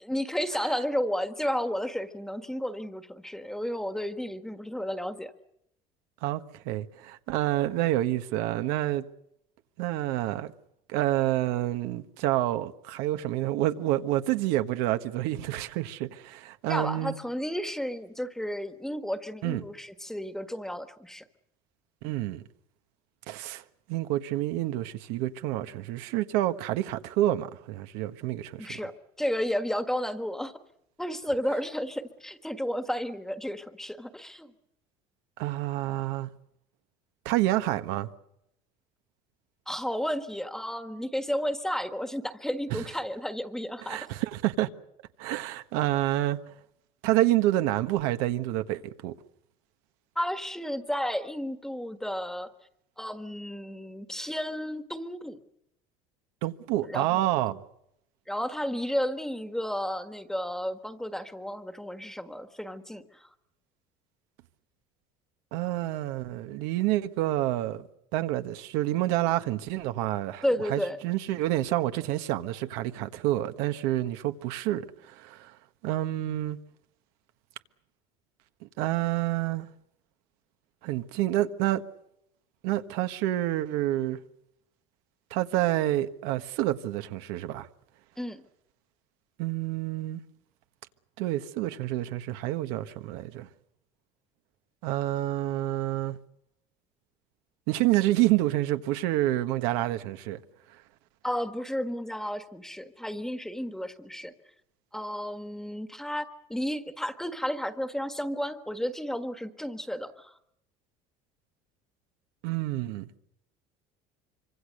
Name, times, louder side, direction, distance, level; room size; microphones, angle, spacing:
voice 1, 0.0-5.3 16.7-21.2 28.6-30.5 31.0-34.5 39.7-44.1 50.1-52.5 53.0-55.4 56.8-57.2 58.3-63.3 70.4-71.0 88.2-88.4 101.2-104.3 104.9-110.4, equal, 5° left, 1.5 m, -32 dB
voice 2, 6.2-9.0 9.8-10.5 10.9-17.1 19.4-19.6 22.0-22.4 23.3-23.6 23.9-28.8 35.4-36.3 37.2-38.1 42.7-42.8 43.9-44.7 45.2-46.4 47.0-49.1 56.4-57.6 65.5-67.9 68.1-70.4 70.7-75.5 75.8-76.6 78.8-79.7 80.8-81.8 82.6-84.2 85.3-87.7 89.4-90.2 91.2-93.5 94.8-96.2 97.7-100.4 112.4-113.1, right 15 dB, 80° right, 1.4 m, -28 dB
25.5 x 25.5 x 6.6 m
cardioid pair, 140°, 16 cm